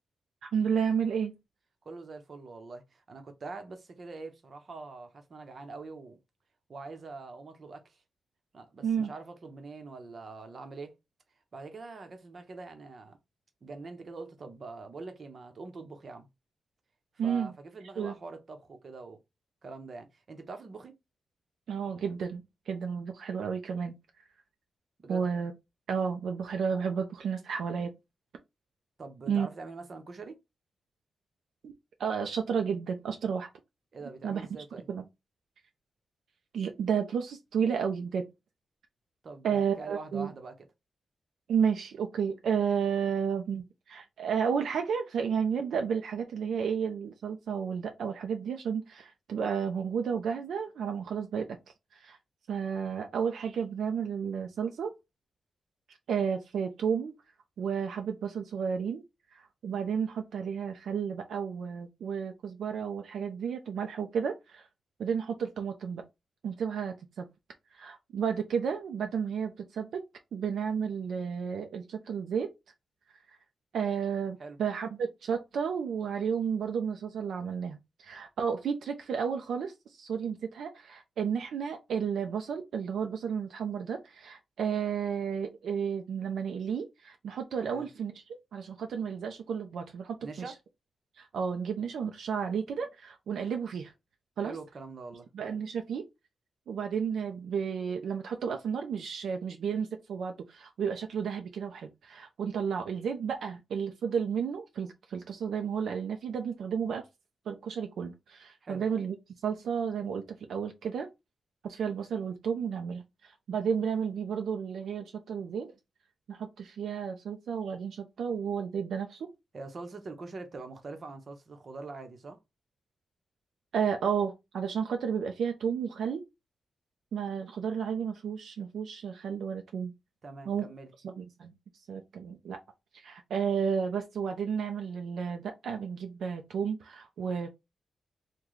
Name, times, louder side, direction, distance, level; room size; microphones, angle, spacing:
voice 1, 0.4-1.3 8.8-9.1 17.2-17.5 18.0-18.2 21.7-24.0 25.1-25.5 25.9-27.9 29.3-29.5 31.6-31.7 32.0-33.5 34.2-34.4 34.9-35.0 36.5-38.3 39.4-40.3 41.5-51.6 51.9-52.2 52.5-54.9 55.9-57.1 57.6-59.0 59.3-64.7 65.0-66.0 66.4-67.3 67.7-70.0 70.3-72.5 73.7-88.2 88.5-90.5 91.2-93.9 94.4-94.5 95.3-96.0 96.7-107.0 107.5-109.2 109.4-111.1 111.6-115.7 116.3-119.3 123.7-126.2 127.1-129.9 130.5-130.7 131.0-131.5 131.9-132.6 132.9-137.5, right 7 dB, 85° right, 0.4 m, -32 dB
voice 2, 1.8-6.2 6.7-8.0 8.5-10.9 11.5-13.2 13.6-16.3 17.2-19.2 19.6-20.9 25.0-25.3 29.0-30.4 33.9-34.8 39.2-40.7 74.4-74.6 87.6-87.9 90.2-90.5 94.4-95.3 108.6-108.8 119.5-122.4 130.2-130.9, right 3 dB, 55° right, 0.7 m, -44 dB
3.1 x 2.2 x 3.7 m
cardioid pair, 85°, 0 cm